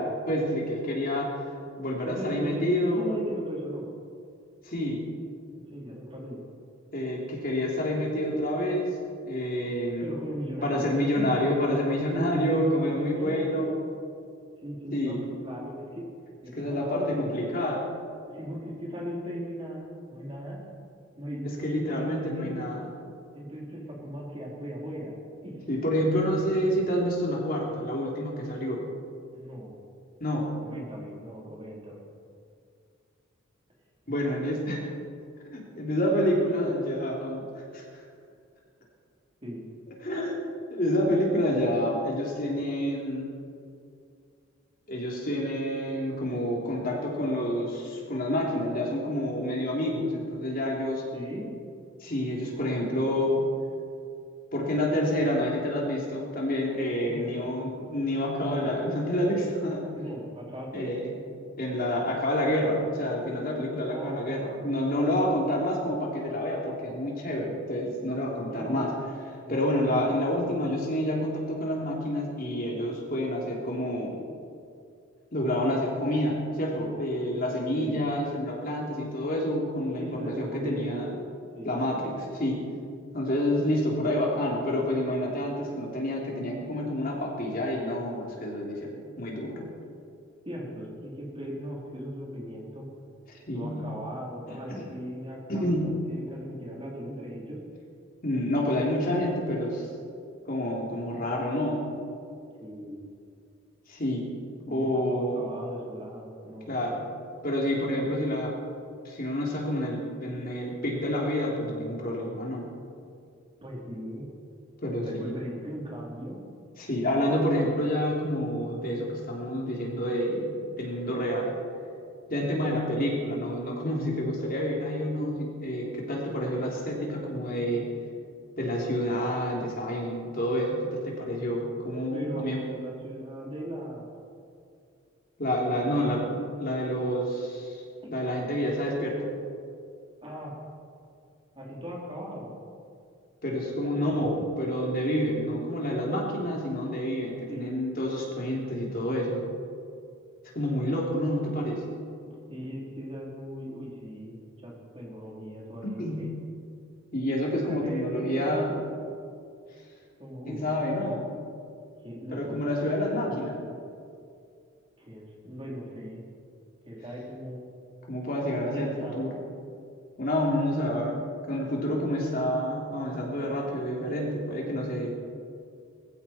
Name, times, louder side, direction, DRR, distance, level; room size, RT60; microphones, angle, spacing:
voice 1, 0.0-1.4 1.8-3.1 4.6-5.2 6.9-8.9 9.2-10.0 10.6-13.8 14.9-15.2 16.5-18.0 21.4-22.9 25.7-28.9 30.2-30.6 34.1-34.8 35.4-38.0 40.0-40.4 40.7-43.3 44.9-51.0 52.0-53.5 54.5-59.9 60.7-61.1 61.6-68.9 69.5-74.2 75.3-81.1 81.6-82.6 83.1-89.7 93.5-93.9 94.5-94.9 95.5-96.0 98.2-99.9 100.5-101.9 103.9-104.3 104.7-105.4 106.7-107.1 107.4-108.5 109.0-112.7 114.8-115.3 116.8-121.6 122.3-127.9 128.6-132.6 135.4-137.8 138.1-139.3 143.4-149.5 150.5-151.9 156.0-156.3 157.1-158.8 160.5-161.3 162.3-163.6 168.1-169.4 170.2-171.2 171.5-175.1, equal, 45° left, -2 dB, 3.2 m, -28 dB
voice 2, 2.0-3.9 5.5-6.4 10.0-10.9 11.2-11.3 12.1-13.7 14.6-16.0 16.4-17.3 18.3-20.6 21.2-22.7 23.3-25.1 25.4-25.6 29.3-29.7 30.6-32.0 39.4-39.6 51.1-51.5 52.5-52.9 57.0-57.7 58.6-58.7 59.9-60.9 63.9-65.1 68.1-68.9 69.4-70.1 77.8-78.0 80.0-81.0 81.6-81.7 90.5-92.9 93.5-97.6 102.6-103.0 104.6-106.8 113.6-114.3 115.0-116.4 132.1-134.1 135.7-136.1 140.2-140.6 141.6-142.5 143.9-144.4 147.3-147.8 152.2-154.4 154.6-156.3 157.7-158.8 160.2-161.2 162.0-162.9 163.2-163.6 165.0-166.3 166.8-167.6 168.6-169.3, equal, 25° right, -3 dB, 3.5 m, -38 dB
21.0 x 15.0 x 4.4 m, 2.3 s
head